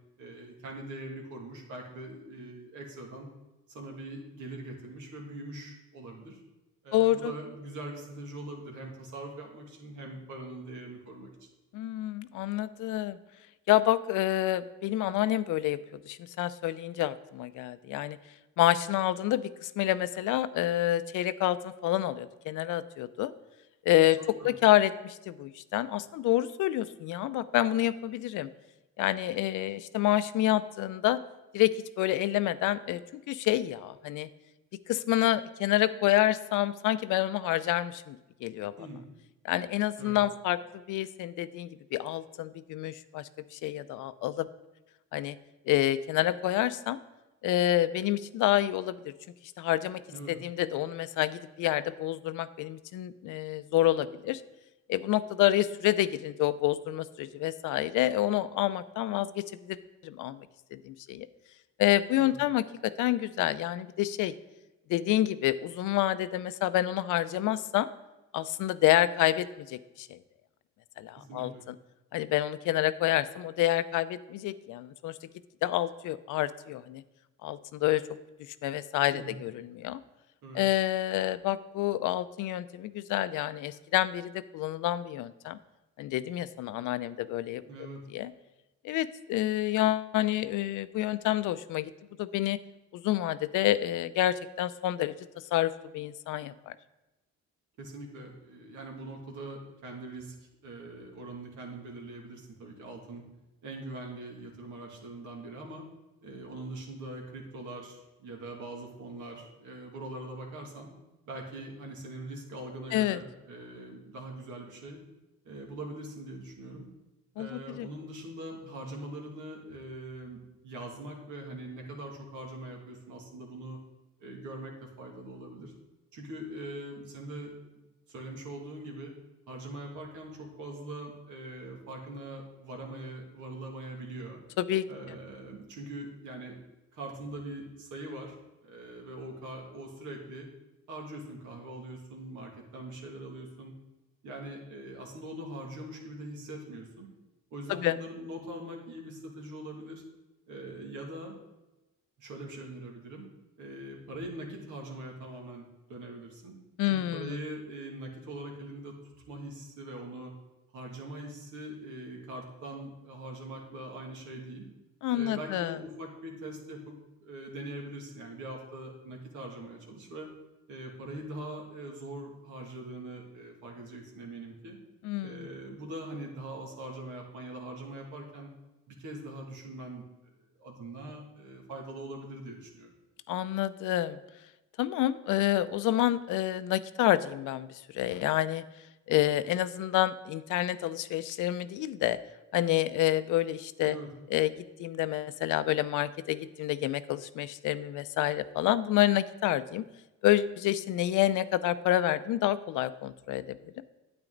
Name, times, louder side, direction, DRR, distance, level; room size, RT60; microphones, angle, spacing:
voice 1, 0.2-3.3 3.7-6.4 6.8-11.3 24.2-24.5 38.8-39.1 40.0-40.2 50.1-50.3 62.2-62.3 71.2-71.6 79.1-79.4 80.4-80.6 87.6-88.0 97.8-100.4 100.6-103.2 103.6-105.9 106.2-110.9 111.3-115.0 115.4-116.9 117.4-123.8 124.2-125.7 126.1-129.1 129.5-134.4 134.9-136.6 136.9-138.4 138.6-140.5 140.9-143.7 144.2-147.1 147.5-150.0 150.5-151.4 152.2-153.3 153.6-156.5 156.9-160.3 160.7-164.7 165.1-166.9 167.2-170.3 170.7-174.8 175.2-178.5 178.9-180.0 180.6-182.9 193.8-194.1, right 1 dB, 80° right, 0 dB, 2.2 m, -42 dB
voice 2, 6.9-7.3 11.7-13.2 13.7-15.8 16.0-18.2 18.6-23.3 23.9-24.2 24.4-28.5 29.0-31.2 31.5-33.0 33.3-34.3 34.9-38.9 39.4-40.6 40.9-44.5 45.1-45.4 45.7-47.0 47.4-49.0 49.6-50.0 50.3-54.4 54.9-59.8 60.0-60.5 60.7-61.3 61.8-64.3 64.9-67.9 68.3-70.2 71.0-71.7 72.1-75.1 75.6-77.0 77.4-78.0 78.6-80.0 80.5-85.6 86.0-87.6 88.1-88.3 88.8-91.9 92.2-92.6 92.9-95.1 95.5-96.7 112.9-113.2 117.4-117.9 134.6-134.9 147.8-148.0 156.8-157.4 165.0-165.8 175.0-175.5 183.3-184.2 184.8-187.7 187.9-188.6 189.1-192.2 192.5-194.0 194.3-194.5 194.8-199.8 200.2-203.8, left 14 dB, 80° left, 15 dB, 0.5 m, -28 dB
9.1 x 9.0 x 3.9 m, 1.0 s
cardioid pair, 90°, 30 cm